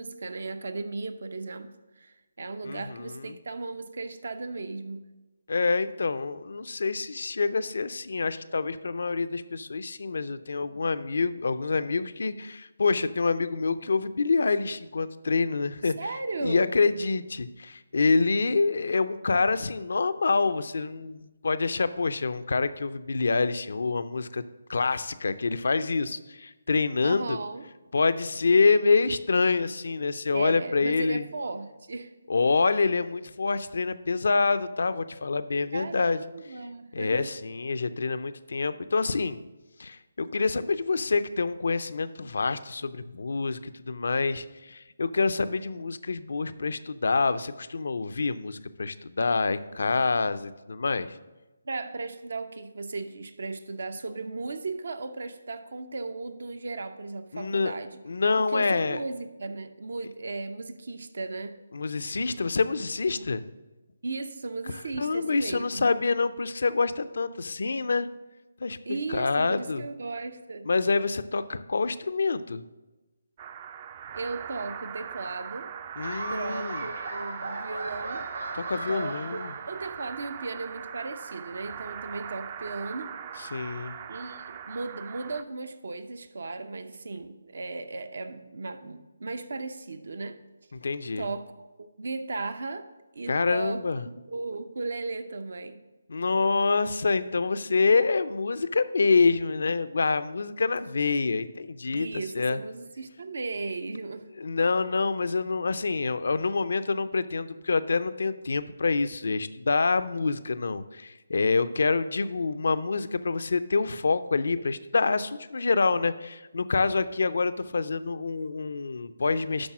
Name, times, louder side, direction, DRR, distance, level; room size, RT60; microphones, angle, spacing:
voice 1, 0.0-5.0 16.0-16.7 27.0-27.6 30.3-32.1 35.7-37.3 51.6-58.0 58.5-61.5 63.2-63.3 64.0-65.9 68.9-70.7 74.1-75.7 76.3-78.3 78.9-83.2 83.4-83.5 84.1-90.4 91.2-92.9 93.1-95.8 102.0-104.3, right 3 dB, 65° right, 10 dB, 0.8 m, -36 dB
voice 2, 2.6-3.4 5.5-15.9 16.4-24.4 24.7-27.4 27.9-31.3 32.3-36.2 36.9-39.4 39.8-51.2 57.3-57.7 58.1-59.0 61.7-63.4 64.9-68.1 68.6-68.8 69.1-69.8 70.7-72.6 76.0-76.9 78.5-79.5 83.5-84.0 90.7-91.3 93.3-94.1 96.1-102.1 102.3-102.6 104.4-119.7, left 4 dB, 65° left, 13 dB, 0.5 m, -26 dB
sound 1, 73.4-85.4, right 8 dB, 35° right, 0.4 m, -40 dB
Laughter, 76.0-80.0, right 2 dB, 80° right, 1.7 m, -38 dB
11.5 x 4.1 x 6.1 m, 1.1 s
figure-of-eight pair, 155°, 0 cm